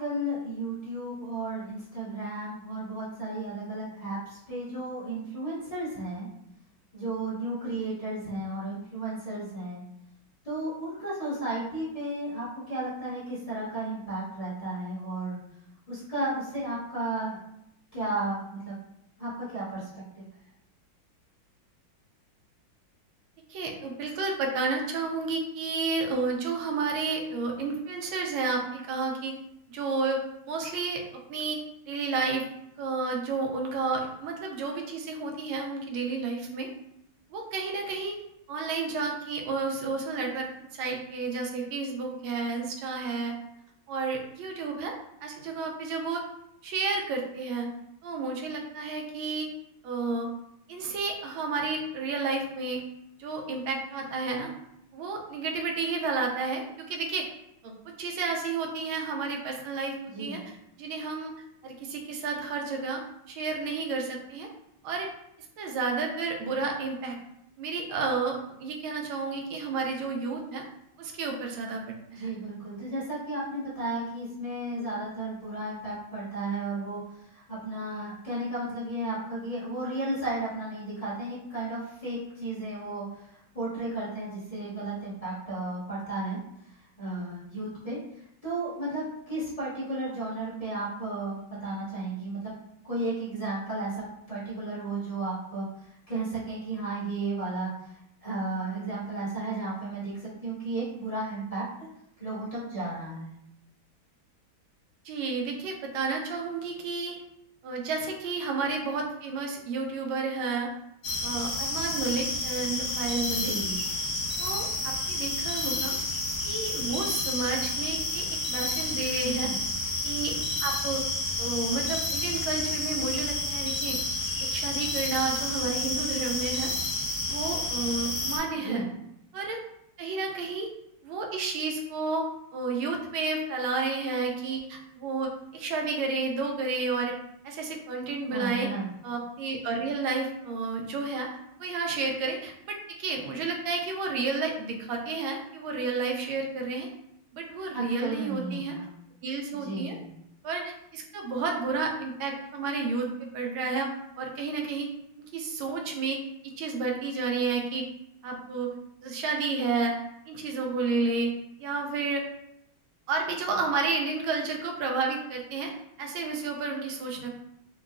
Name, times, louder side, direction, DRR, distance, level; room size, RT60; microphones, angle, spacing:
voice 1, 0.0-6.3 6.9-9.8 10.4-15.4 15.9-17.4 17.9-18.8 19.2-19.9 20.2-20.3 60.1-60.4 72.1-77.0 77.3-83.2 83.5-86.4 87.0-88.0 88.4-92.5 92.8-95.7 96.1-97.7 98.2-101.6 102.2-103.3 113.3-113.8 119.2-119.6 128.6-128.9 138.3-138.9 147.7-148.8 149.5-150.1, right 2 dB, 30° left, -11 dB, 0.7 m, -33 dB
voice 2, 23.5-29.3 29.7-31.0 31.3-31.6 31.9-32.4 32.8-36.7 37.3-38.2 38.5-43.3 43.9-44.9 45.2-46.2 46.6-47.7 48.0-49.5 49.8-50.3 50.7-52.8 53.2-54.5 54.9-57.3 57.6-61.3 61.6-63.0 63.3-64.5 64.8-65.1 65.6-67.2 67.6-70.6 71.0-71.8 72.1-72.3 105.0-107.2 107.6-110.7 111.2-113.5 114.4-116.0 116.4-119.5 120.0-121.0 121.4-124.0 124.4-126.7 127.3-128.9 129.3-129.6 130.0-130.7 131.0-137.1 137.4-138.7 139.0-141.3 141.6-146.9 147.3-148.8 149.2-150.0 150.4-153.9 154.2-154.9 155.3-156.2 156.4-157.9 158.2-158.7 159.0-161.3 161.6-162.3 163.1-165.7 166.0-167.3, right 4 dB, 85° right, 1 dB, 1.4 m, -31 dB
sound 1, 111.0-128.4, left 2 dB, 85° left, 0.7 m, -30 dB
3.8 x 2.2 x 2.4 m, 0.79 s
omnidirectional pair, 2.2 m